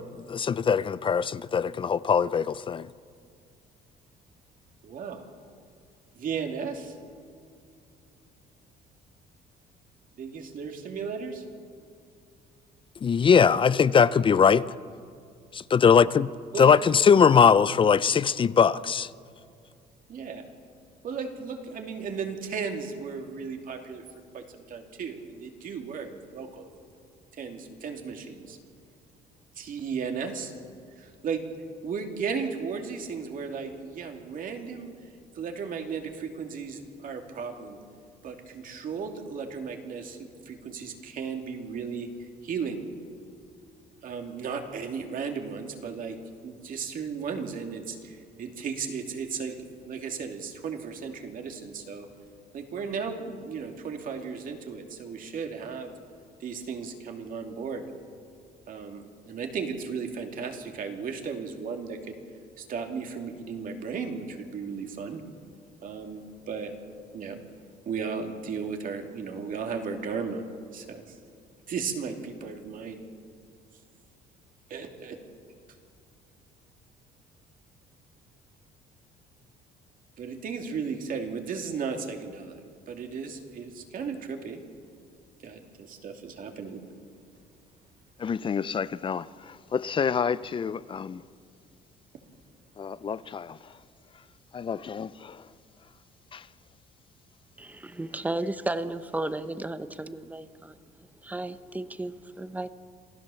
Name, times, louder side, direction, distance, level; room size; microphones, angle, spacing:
voice 1, 0.0-2.9 13.0-14.7 15.5-16.3 16.6-19.1 88.2-91.2 92.8-93.6 94.5-95.4 96.3-96.4, left 6 dB, 30° left, 0.5 m, -22 dB
voice 2, 4.8-5.3 6.2-7.0 10.2-11.4 16.5-16.8 20.1-20.5 21.0-24.0 24.3-26.7 27.3-28.6 29.6-30.5 31.0-31.5 31.8-34.9 35.3-37.8 38.2-42.9 44.0-49.6 49.9-52.1 52.5-55.9 56.4-57.9 58.7-62.2 62.6-65.2 65.8-66.7 67.1-67.4 67.9-70.5 70.7-71.2 71.7-73.0 74.7-75.2 80.2-82.6 82.9-84.6 85.4-86.8, right 5 dB, 55° right, 2.7 m, -35 dB
voice 3, 97.6-100.8 101.2-102.7, right 2 dB, 10° right, 0.9 m, -34 dB
27.0 x 15.5 x 7.1 m
cardioid pair, 110°, 17 cm